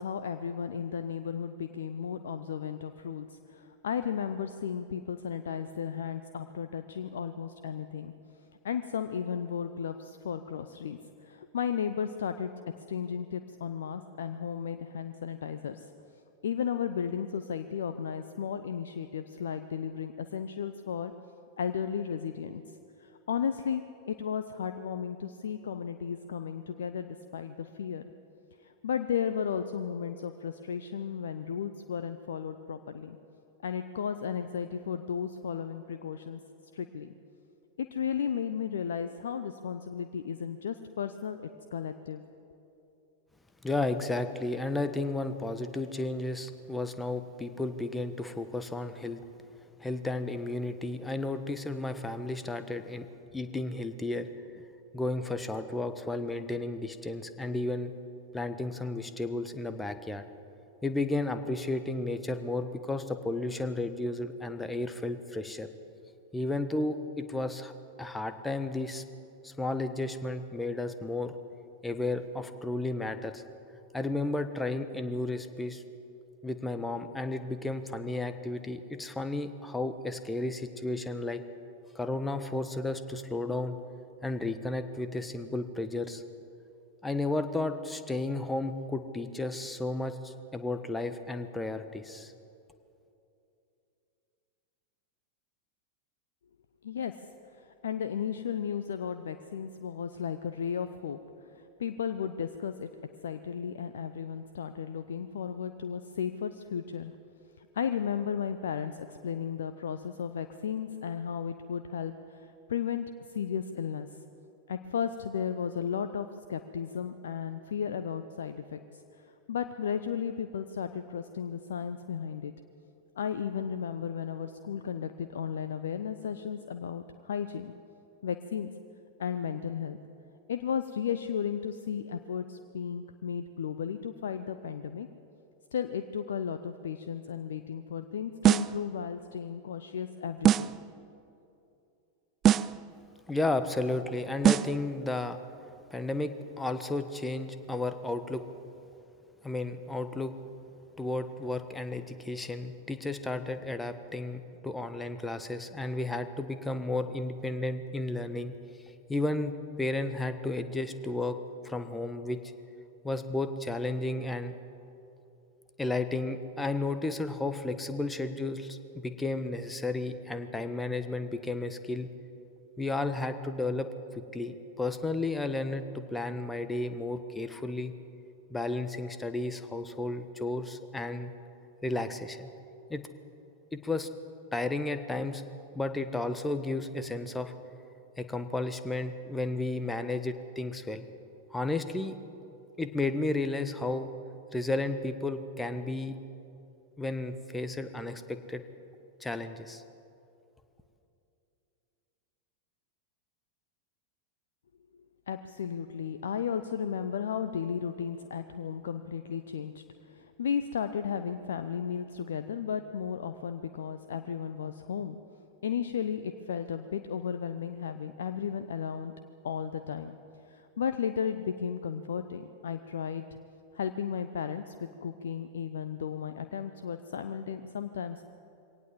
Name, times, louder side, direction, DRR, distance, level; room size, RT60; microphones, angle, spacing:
voice 1, 0.0-8.1 8.6-12.5 12.9-15.9 16.4-21.1 21.6-22.6 23.0-28.1 28.6-33.2 33.6-36.4 36.7-37.1 37.8-41.4 41.7-42.2 96.8-97.2 97.5-101.2 101.5-102.9 103.2-107.1 107.6-114.2 114.7-122.5 123.2-127.7 128.2-128.7 129.2-130.0 130.5-135.1 135.7-140.7 205.3-215.2 215.6-219.1 219.4-220.2 220.5-223.4 223.7-228.2, left 7 dB, 65° left, 10 dB, 0.6 m, -34 dB
voice 2, 43.6-49.2 49.8-53.1 53.3-54.3 54.5-54.6 54.9-57.9 58.3-60.2 60.8-65.7 66.3-67.7 68.0-69.0 69.4-71.3 71.8-73.4 73.9-75.8 76.4-81.4 81.9-83.8 84.2-86.2 87.0-92.3 143.3-145.4 145.9-148.4 149.4-150.3 151.0-158.5 159.1-161.4 161.6-162.4 163.0-164.6 165.8-172.1 172.8-173.9 174.3-177.9 178.5-181.3 181.8-182.5 182.9-183.1 183.7-184.1 184.5-185.4 185.7-187.5 188.2-191.1 191.5-192.2 192.8-194.1 194.5-196.2 197.0-198.6 199.2-199.8, left 2 dB, 10° left, 9 dB, 1.3 m, -33 dB
sound 1, 138.4-138.8 140.4-140.8 142.4-142.8 144.4-144.8, right 10 dB, 30° right, 0.4 m, -23 dB
23.0 x 18.0 x 7.5 m, 2.7 s
figure-of-eight pair, 90°, 0 cm